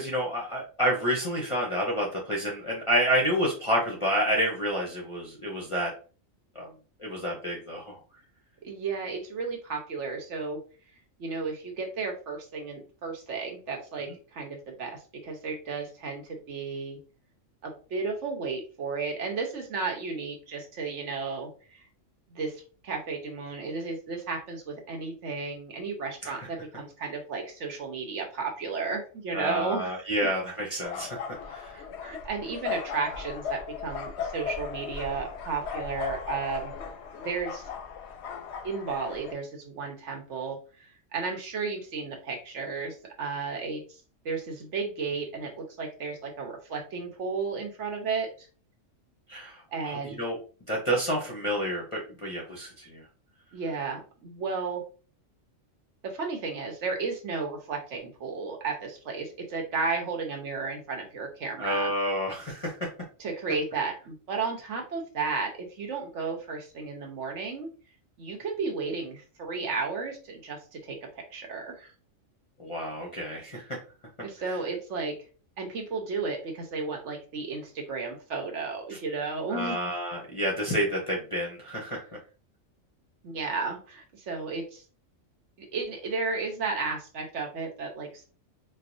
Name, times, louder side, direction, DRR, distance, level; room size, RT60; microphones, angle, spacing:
voice 1, 0.0-5.9 6.5-6.7 7.0-8.0 29.3-31.8 49.3-50.4 50.7-53.1 61.6-62.9 72.6-73.8 79.5-82.0, equal, 35° left, -3 dB, 0.5 m, -29 dB
voice 2, 8.6-10.6 11.2-17.0 17.6-21.9 22.3-29.9 30.2-30.3 31.5-36.7 37.2-37.7 38.6-43.8 44.2-48.5 49.7-50.2 53.5-54.8 56.0-61.9 63.2-67.7 68.2-71.9 74.2-75.1 75.6-79.8 83.2-84.8 85.6-88.2, right 4 dB, 65° right, 1 dB, 1.1 m, -33 dB
sound 1, 30.8-39.3, left 6 dB, 65° left, 0.8 m, -37 dB
4.4 x 2.1 x 2.5 m, 0.37 s
omnidirectional pair, 1.4 m